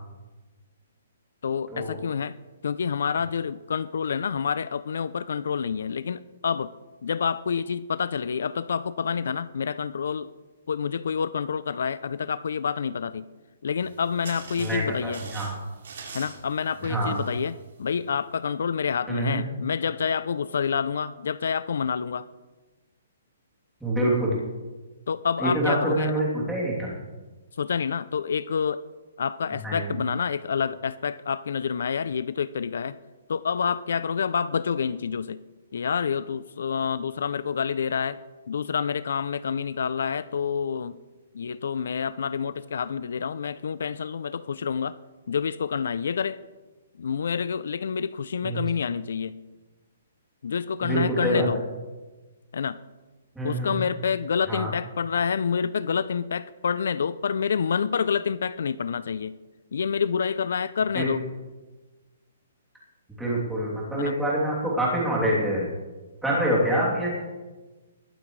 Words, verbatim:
तो तो ऐसा क्यों है? क्योंकि हमारा जो कंट्रोल है ना, हमारे अपने ऊपर कंट्रोल नहीं है। लेकिन अब जब आपको ये चीज़ पता चल गई, अब तक तो आपको पता नहीं था ना मेरा कंट्रोल, कोई मुझे कोई और कंट्रोल कर रहा है, अभी तक आपको ये बात नहीं पता थी। लेकिन अब मैंने आपको ये चीज़ नहीं बताई पता है थी, हाँ। है ना, अब मैंने आपको ये चीज़ बताई हाँ। है, भाई आपका कंट्रोल मेरे हाथ में है। हम्म। मैं जब चाहे आपको गुस्सा दिला दूंगा, जब चाहे आपको मना लूंगा। बिल्कुल। तो अब इस आप क्या हिसाब से तो करोगे? मैंने कभी सोचा ही नहीं था। सोचा नहीं ना, तो एक आपका एस्पेक्ट नहीं। बनाना, एक अलग एस्पेक्ट आपकी नज़र में आया, यार ये भी तो एक तरीका है। तो अब आप क्या करोगे? अब आप बचोगे इन चीज़ों से कि यार ये तो दूसरा मेरे को गाली दे रहा है, दूसरा मेरे काम में कमी निकाल रहा है, तो ये तो मैं अपना रिमोट इसके हाथ में दे दे रहा हूँ, मैं क्यों टेंशन लूँ, मैं तो खुश रहूंगा, जो भी इसको करना है ये करे मेरे को, लेकिन मेरी खुशी में कमी नहीं आनी चाहिए। जो इसको करना है बिल्कुल सही करने दो, बात है। है ना। हम्म उसका मेरे पे हम्म। गलत हाँ। इम्पैक्ट पड़ रहा है, मेरे पे गलत इम्पैक्ट पड़ने दो, पर मेरे मन पर गलत इम्पैक्ट नहीं पड़ना चाहिए। ये मेरी बुराई कर रहा है, करने दो। बिल बिल्कुल, मतलब है ना। इस बारे में आपको काफी नॉलेज है। कर रहे हो क्या आप ये?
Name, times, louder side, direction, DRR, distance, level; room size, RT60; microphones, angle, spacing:
voice 1, 1.4-2.4 2.6-6.7 7.0-10.3 10.7-13.3 13.6-15.2 16.1-22.3 25.1-26.1 27.6-28.8 29.2-33.0 33.3-35.4 35.7-38.2 38.5-41.0 41.3-45.0 45.3-46.4 47.0-49.3 50.4-51.6 52.5-52.8 53.4-59.3 59.7-61.2 64.0-64.1, left 6 dB, 70° left, 17 dB, 0.4 m, -28 dB
sound 1, 13.8-18.2, right 4 dB, 75° right, 3.7 m, -44 dB
voice 2, 14.6-15.5 16.8-17.2 19.1-19.5 23.8-24.3 25.4-26.9 29.5-29.9 48.4-48.6 50.8-51.5 53.3-53.8 54.5-54.7 60.9-61.1 63.2-65.7 66.2-67.2, right 1 dB, 5° right, -6 dB, 3.0 m, -26 dB
20.5 x 8.7 x 3.2 m, 1.2 s
hypercardioid pair, 165°, 0 cm